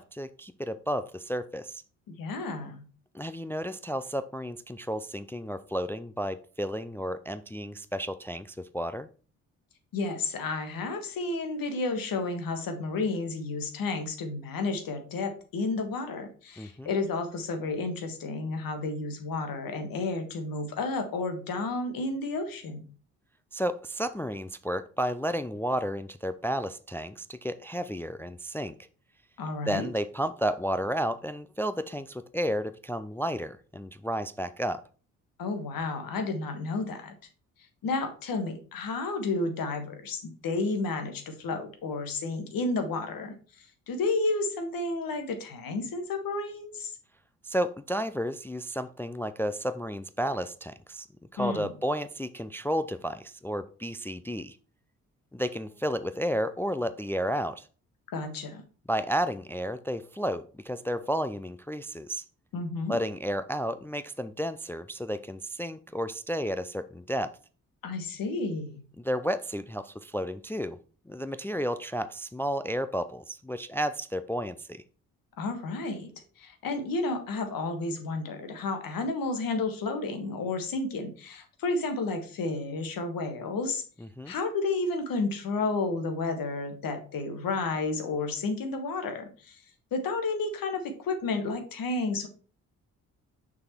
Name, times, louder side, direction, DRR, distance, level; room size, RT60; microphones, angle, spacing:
voice 1, 0.0-1.8 3.1-9.1 16.6-16.9 23.5-28.7 29.7-34.8 47.4-51.1 51.3-54.6 55.3-57.7 58.9-62.2 62.9-67.3 69.0-70.8 71.1-74.8 84.2-84.3, equal, 5° left, 11 dB, 0.3 m, -32 dB
voice 2, 2.1-2.8 9.9-22.8 29.4-29.9 35.4-37.1 37.8-43.3 43.9-47.0 51.4-51.7 58.1-58.6 62.5-62.9 67.8-68.8 75.4-76.1 76.4-83.8 84.3-89.6 89.9-92.3, left 3 dB, 60° left, 6 dB, 1.5 m, -31 dB
6.1 x 4.1 x 4.4 m, 0.39 s
hypercardioid pair, 45°, 39 cm